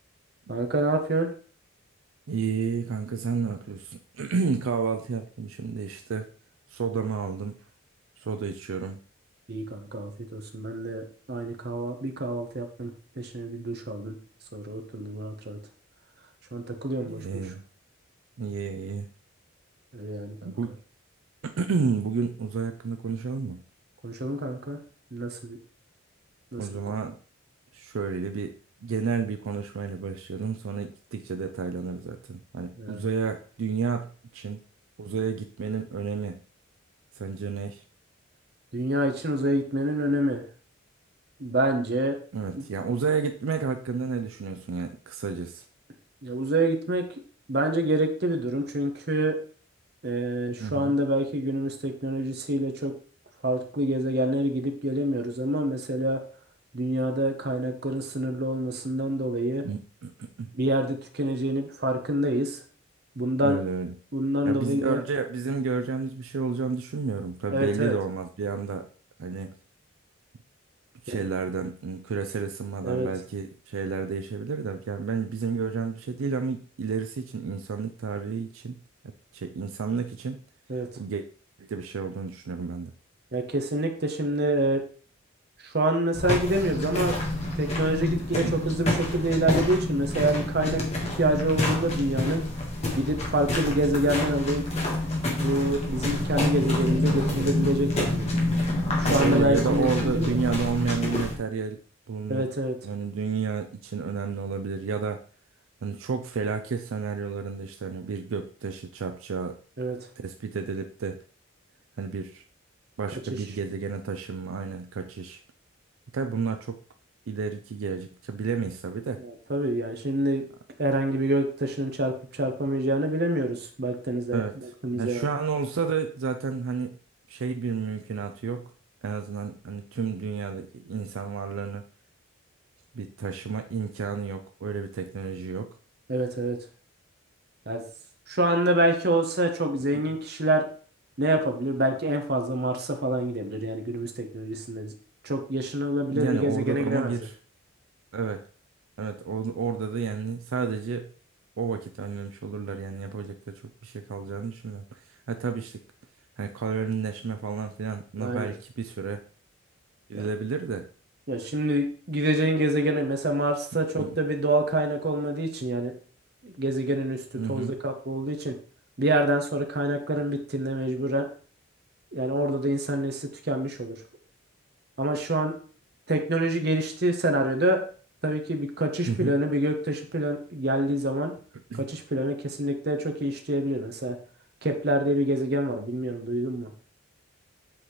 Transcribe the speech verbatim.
Kanka ne yapıyorsun? İyi kanka, sen ne yapıyorsun? Kahvaltı yaptım şimdi işte. Sodamı aldım. Soda içiyorum. İyi kanka afiyet olsun. Ben de aynı kahvaltı, bir kahvaltı yaptım. Peşine bir duş aldım. Sonra oturdum rahat rahat. Şu an takılıyorum boş İyi, boş. iyi, iyi. Öyle yani kanka. Bu, bugün uzay hakkında konuşalım mı? Konuşalım kanka. Nasıl O nasıl bir konu? zaman şöyle bir genel bir konuşmayla başlayalım. Sonra gittikçe detaylanır zaten. Hani Yani, uzaya, dünya için uzaya gitmenin önemi sence ne? dünya için uzaya gitmenin önemi. Bence Evet, yani uzaya gitmek hakkında ne düşünüyorsun yani kısacası? ya uzaya gitmek bence gerekli bir durum. Çünkü e, Hı şu hı. anda belki günümüz teknolojisiyle çok farklı gezegenlere gidip gelemiyoruz ama mesela dünyada kaynakların sınırlı olmasından dolayı bir yerde tükeneceğini farkındayız. Bundan Öyle öyle. bundan Ya biz dolayı da görece bizim göreceğimiz bir şey olacağını düşünmüyorum. Tabii evet, belli de evet, olmaz. Bir anda hani ya- şeylerden, küresel ısınmadan evet, belki şeyler değişebilir de. Yani ben bizim göreceğimiz bir şey değil ama ilerisi için, insanlık tarihi için, şey, insanlık için evet. bu gerekli bir şey olduğunu düşünüyorum ben de. Ya kesinlikle şimdi e, şu an mesela gidemiyoruz ama teknoloji gitgide çok hızlı bir şekilde ilerlediği için mesela bir kaynak ihtiyacı olduğunda dünyanın gidip farklı bir gezegenler alıp bu bizim kendi gezegenimize getirilebilecek yani. Şu anda Şey ya da belki orada dünyada olmayan bir materyal bulunur. evet, evet, Yani dünya için önemli olabilir ya da hani çok felaket senaryolarında işte hani bir göktaşı çarpacağı evet, tespit edilip de hani bir başka bir kaçış, gezegene taşınma, aynen kaçış. Tabii bunlar çok ileriki gelecek. Ya bilemeyiz tabii de. tabii yani şimdi herhangi bir göktaşının çarpıp çarpamayacağını bilemiyoruz baktığınızda Evet. Ya baktığımızda şu yani. an olsa da zaten hani şey bir mümkünatı yok. En azından hani tüm dünyadaki insan varlığını bir taşıma imkanı yok. Öyle bir teknoloji yok. Evet, evet. Yani şu anda belki olsa çok zengin kişiler ne yapabilir? Belki en fazla Mars'a falan gidebilir. Yani günümüz teknolojisinde çok yaşanılabilir bir Yani orada gezegene ama gidemezler. bir evet. Evet, or- orada da yani sadece o vakit ölmemiş olurlar, yani yapacak da çok bir şey kalacağını düşünmüyorum. Ha tabii işte hani kalorileşme falan filan Aynen. belki bir süre Ya, gidilebilir de. ya şimdi gideceğin gezegene mesela Mars'ta çok da bir doğal kaynak olmadığı için yani gezegenin üstü Hı hı. tozla kaplı olduğu için bir yerden sonra kaynakların bittiğinde mecburen yani orada da insan nesli tükenmiş olur. Ama şu an teknoloji geliştiği senaryoda tabii ki bir Hı kaçış hı. planı, bir göktaşı plan geldiği zaman kaçış planı kesinlikle çok iyi işleyebilir. Mesela Kepler diye bir gezegen var. Bilmiyorum duydun mu?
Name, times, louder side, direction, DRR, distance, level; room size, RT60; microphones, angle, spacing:
voice 1, 0.5-1.3 9.5-12.9 13.2-14.2 14.5-15.6 16.5-17.4 19.9-20.5 24.0-24.8 25.1-25.6 26.5-27.0 32.8-33.0 38.7-40.4 41.4-42.2 42.6-42.7 46.2-47.0 47.5-49.4 50.0-52.9 53.4-56.2 56.7-59.6 60.5-62.6 63.2-63.6 64.1-65.0 67.5-68.0 71.1-71.2 72.8-73.1 80.7-80.9 83.3-84.8 85.6-87.2 87.6-90.8 91.2-92.4 92.9-94.6 95.4-98.3 99.0-100.4 102.3-102.8 109.8-110.0 113.3-113.4 119.2-120.4 120.8-125.3 136.1-136.6 137.7-137.8 138.3-140.7 141.2-144.9 145.2-147.1 158.2-158.5 160.1-160.2 161.3-165.9 166.4-167.2 167.5-168.6 169.0-171.3 172.1-174.0 175.0-175.5 176.1-177.8 178.2-181.3 181.8-184.2 184.6-186.7, right 1 dB, 50° right, 5 dB, 0.9 m, -27 dB
voice 2, 2.3-6.3 6.7-7.6 8.2-9.0 17.0-17.6 18.4-19.1 20.4-20.8 21.4-23.6 26.6-27.2 27.7-28.5 28.8-34.6 35.0-36.4 37.2-37.8 42.3-45.6 50.6-50.9 59.6-60.5 63.4-63.9 64.4-68.9 69.2-69.5 71.0-78.8 79.3-80.4 81.0-81.2 81.6-82.9 88.4-88.5 99.1-101.8 102.1-102.4 102.8-105.2 105.8-109.6 110.2-111.2 112.0-112.4 113.0-115.4 116.1-116.8 117.3-119.2 124.3-124.6 124.9-127.0 127.3-128.7 129.0-131.8 132.9-135.7 146.1-147.3 148.1-148.4 149.0-151.1 151.6-153.4 153.8-154.8 155.3-155.8 156.4-159.2 160.1-160.9 164.0-164.2 167.4-167.7 179.1-179.3 181.7-181.9, right 5 dB, 80° right, 7 dB, 0.4 m, -31 dB
sound 1, 86.1-101.4, left 1 dB, 30° left, 1.4 m, -28 dB
7.8 x 4.2 x 3.1 m, 0.41 s
head